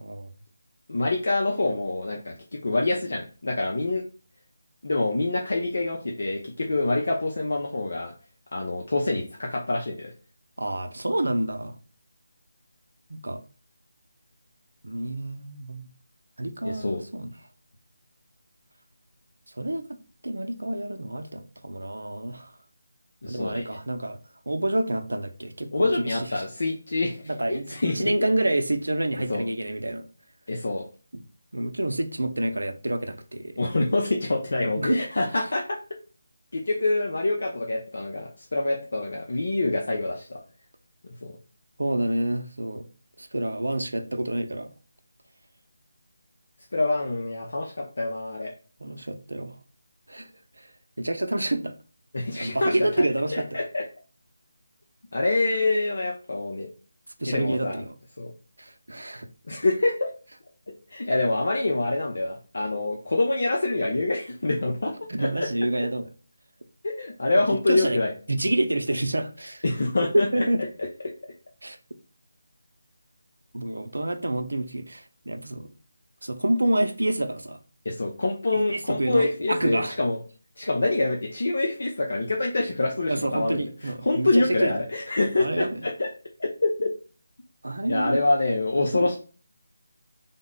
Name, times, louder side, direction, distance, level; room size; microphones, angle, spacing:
voice 1, 0.9-4.0 4.8-8.1 8.5-10.1 16.6-17.0 23.2-23.7 25.7-28.3 29.3-29.4 30.5-30.8 33.6-35.8 36.5-40.4 41.2-41.3 46.7-48.5 52.1-53.0 53.3-53.8 55.1-56.7 57.3-57.8 58.2-58.3 59.5-60.1 60.9-64.9 65.2-65.5 66.8-68.1 69.6-70.3 70.8-70.9 77.8-80.2 80.6-83.6 84.0-86.1 86.4-86.9 87.9-89.2, left 2 dB, 65° left, 0.7 m, -26 dB
voice 2, 10.6-11.8 13.1-13.4 14.8-15.9 16.4-17.3 19.6-20.0 20.2-22.5 23.3-24.2 24.5-26.4 27.3-30.1 31.5-33.6 34.8-35.0 41.8-42.9 43.2-44.7 48.8-49.5 50.1-50.3 50.6-50.7 51.0-51.7 52.4-53.6 57.2-58.0 58.6-59.3 65.1-66.1 67.5-68.0 68.3-69.6 70.1-70.6 71.6-71.8 73.5-75.7 76.2-77.6 78.5-80.0 83.1-84.7 85.4-85.8 87.6-88.2 89.0-89.1, right 1 dB, 85° right, 0.5 m, -28 dB
3.6 x 2.1 x 3.7 m
figure-of-eight pair, 165°, 0 cm